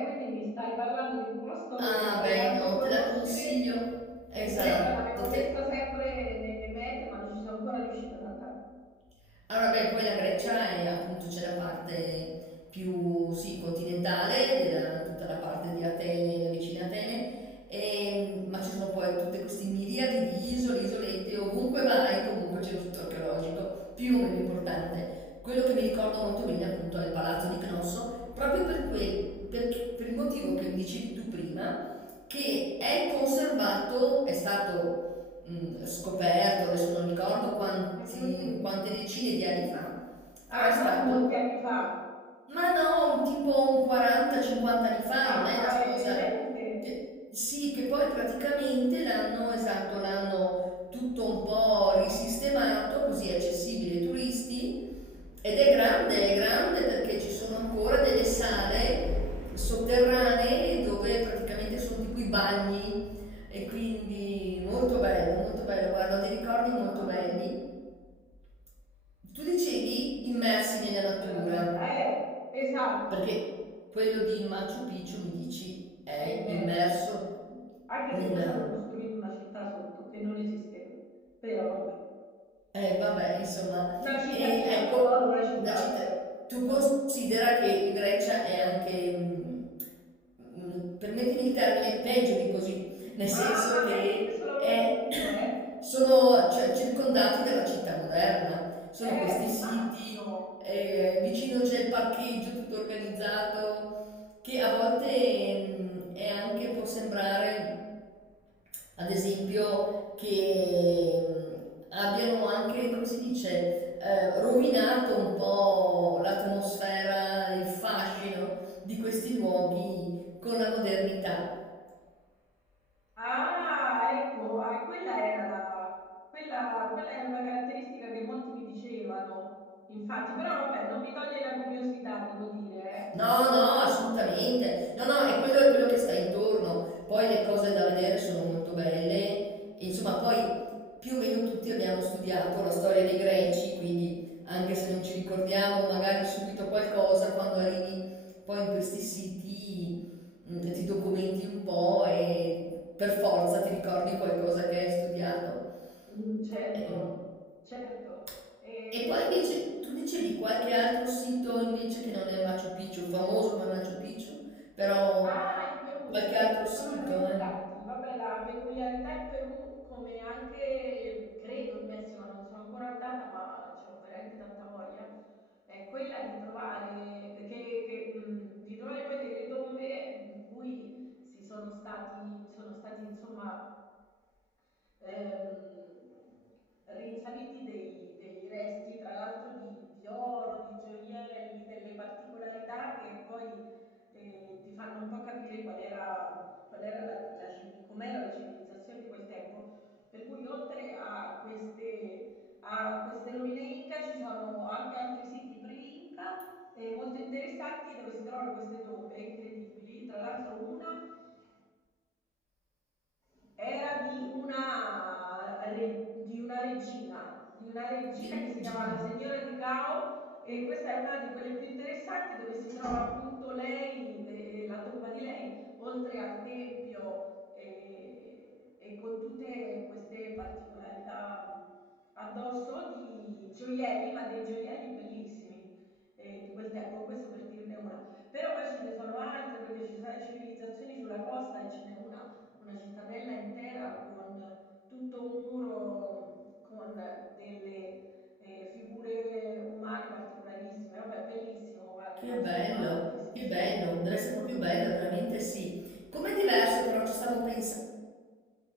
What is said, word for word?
Quindi mi stai parlando di un posto Ah, dove beh, altre no, te la conosce consiglio. che sembra l'abbiamo Esatto, te vista sempre nelle mete, ma non ci siamo ancora riusciti ad andare. allora, beh, poi la Grecia è appunto c'è la parte più sì, continentale, della- tutta la parte di Atene, vicina a Atene, e- ma ci sono poi tutte queste miriadi di isole, isolette, ovunque vai, comunque c'è lo sito archeologico, più o meno importante. Quello che mi ricordo molto bene appunto è il palazzo di Cnosso, proprio per, quel- per- per il motivo che mi dicevi tu prima, che è conservato, è stato mh, scoperto, adesso non ricordo quanti- Mhm. quante decine di anni fa, però è Ah, non molti stato, anni fa. ma no, tipo un quaranta cinquanta anni fa, non è una Ah, è cosa, recente. che- sì, che poi praticamente l'hanno, esatto, l'hanno tutto un po' risistemato, così è accessibile ai turisti, ed è grande, è grande perché ci sono ancora delle sale sotterranee dove praticamente sono tipo i bagni e quindi molto bello, molto bello, guarda, ho dei ricordi molto belli. Tu dicevi immersi nella natura, Eh, esatto. perché quello di Machu Picchu mi dici È è immenso. immerso Anche se poi ci hanno nella... costruito una città sotto che non esisteva. Però vabbè. Eh, vabbè, insomma, Una e cittadina, chiamiamola ecco, una la città. città, tu considera che Grecia è anche, mm, mm, permettimi il termine, peggio di così, nel senso Mamma mia, io questo che l'avevo è, saputo, eh. sono cioè, circondati dalla città moderna, sono Eh, questi siti, immagino. eh, vicino c'è il parcheggio tutto organizzato, che a volte mm, è anche, può sembrare ad esempio, che mh, abbiano anche, come si dice, eh, rovinato un po' l'atmosfera, il fascino di questi luoghi con la modernità. Ah, ecco, ah, quella era la, quella, quella era una caratteristica che molti mi dicevano, infatti, però vabbè, non mi toglie la curiosità, devo dire, eh. No, no, assolutamente. No, no, è quello, è quello che sta intorno. Poi le cose da vedere sono molto belle. E insomma, poi più o meno tutti abbiamo studiato la storia dei Greci, quindi anche se non ci ricordiamo magari subito qualcosa, quando arrivi poi in questi siti mm, ti documenti un po' e per forza ti ricordi qualcosa che hai studiato. Mm, certo, Eh, certo. E poi E invece tu dicevi qualche altro sito invece che non è Machu Picchu, famoso come Machu Picchu, però Ah, il Perù, qualche sì, altro ce ne sito, sono eh? tanti. Vabbè, la peculiarità in Perù, come anche credo in Messico, non sono ancora andata, ma ho veramente tanta voglia, è quella di trovare, che, che, mh, di trovare poi delle tombe in cui si sono stati, sono stati insomma ehm, rinsaliti dei, dei resti, tra l'altro di, di oro, di gioielli, delle particolarità che poi eh, ti fanno un po' capire qual era, qual era la, la civi- com'era la civilizzazione di quel tempo. Per cui oltre a queste, a queste rovine Inca ci sono anche altri siti pre-Inca eh, molto interessanti dove si trovano queste tombe incredibili. Tra l'altro una era di una, re- di una regina, di una regina che si chiama la Signora di Cao e questa è una di quelle più interessanti dove si trova appunto lei, de- la tomba di lei, oltre al tempio e, e con tutte queste particolarità mh, addosso di gioielli, ma dei gioielli bellissimi eh, di quel tempo, questo per dirne una. Però poi ce ne sono altre perché ci sono civilizzazioni sulla costa e ce n'è una una cittadella intera con tutto un muro con delle eh, figure umane particolarissime. Vabbè, bellissimo, Che guarda, ce n'è bello, tanti, sì, che sì. bello, deve essere proprio bello, veramente sì. Com'è diverso però, ci stavo pensando.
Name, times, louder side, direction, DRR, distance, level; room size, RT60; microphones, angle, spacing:
voice 1, 0.0-3.5 4.3-8.5 38.0-38.6 40.5-41.9 45.2-46.8 66.4-67.3 71.2-72.2 72.5-73.3 76.2-76.7 77.4-77.6 77.9-80.9 81.4-81.9 84.0-86.1 86.6-86.7 93.3-94.0 94.3-95.5 99.0-100.5 123.2-125.9 126.3-129.5 129.9-133.1 156.1-157.1 157.7-158.2 158.6-159.1 159.8-160.1 165.2-166.4 166.8-175.1 175.7-180.9 181.3-183.6 185.0-186.3 186.9-193.6 194.1-196.4 196.7-199.6 200.1-202.2 202.6-206.4 206.7-211.0 213.6-220.0 220.4-225.5 225.8-227.2 227.5-228.5 228.8-231.6 232.2-235.6 236.2-238.0 238.3-242.3 242.6-244.5 244.9-247.9 248.4-253.0 253.3-253.7, equal, 15° left, -7 dB, 1.1 m, -37 dB
voice 2, 1.8-3.8 4.3-4.8 5.2-5.3 9.5-12.3 12.7-31.8 32.3-34.9 35.4-40.0 40.5-41.2 42.5-46.2 46.8-47.0 47.3-55.1 55.4-67.5 69.3-71.8 73.1-73.4 73.9-75.7 76.1-77.2 78.1-78.6 82.7-84.0 84.3-85.0 85.6-85.9 86.5-89.6 90.4-94.2 94.6-95.3 95.8-100.1 100.6-103.9 104.4-107.7 109.0-111.6 111.9-121.5 133.1-139.5 139.7-140.5 141.0-148.0 148.5-150.0 150.4-155.6 156.9-157.0 158.9-164.4 164.8-165.3 166.1-167.5 218.2-219.0 252.2-253.0 253.3-257.7, right 1 dB, 35° right, -6 dB, 0.9 m, -29 dB
3.3 x 3.2 x 2.8 m, 1.5 s
wide cardioid pair, 115°, 20 cm